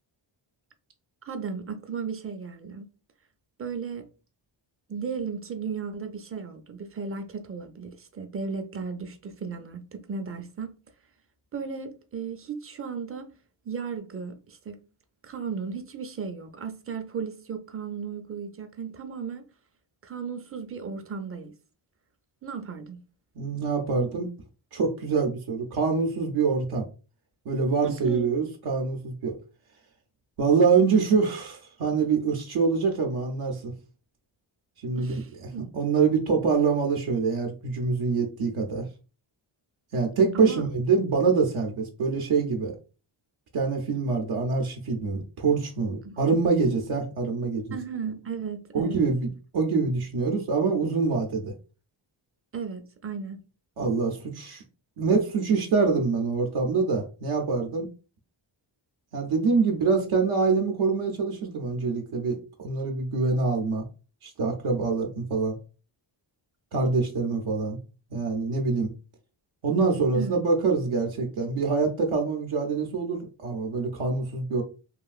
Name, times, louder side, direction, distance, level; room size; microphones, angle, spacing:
voice 1, 1.2-2.9 3.6-4.1 4.9-10.7 11.5-13.3 13.7-14.8 15.2-19.5 20.0-21.5 22.4-23.0 27.8-28.3 35.0-35.7 40.3-40.7 46.0-46.2 47.7-49.0 52.5-53.4 70.1-70.4, right 5 dB, 30° right, 0.5 m, -35 dB
voice 2, 23.4-24.3 24.7-26.9 27.5-29.4 30.4-33.7 34.8-35.2 35.7-38.9 39.9-42.7 43.5-47.6 48.7-51.5 53.8-54.6 55.0-57.9 59.1-63.8 64.2-65.6 66.7-67.8 68.1-68.9 69.6-74.6, right 4 dB, 75° right, 0.6 m, -25 dB
3.0 x 2.4 x 2.3 m
wide cardioid pair, 90°, 49 cm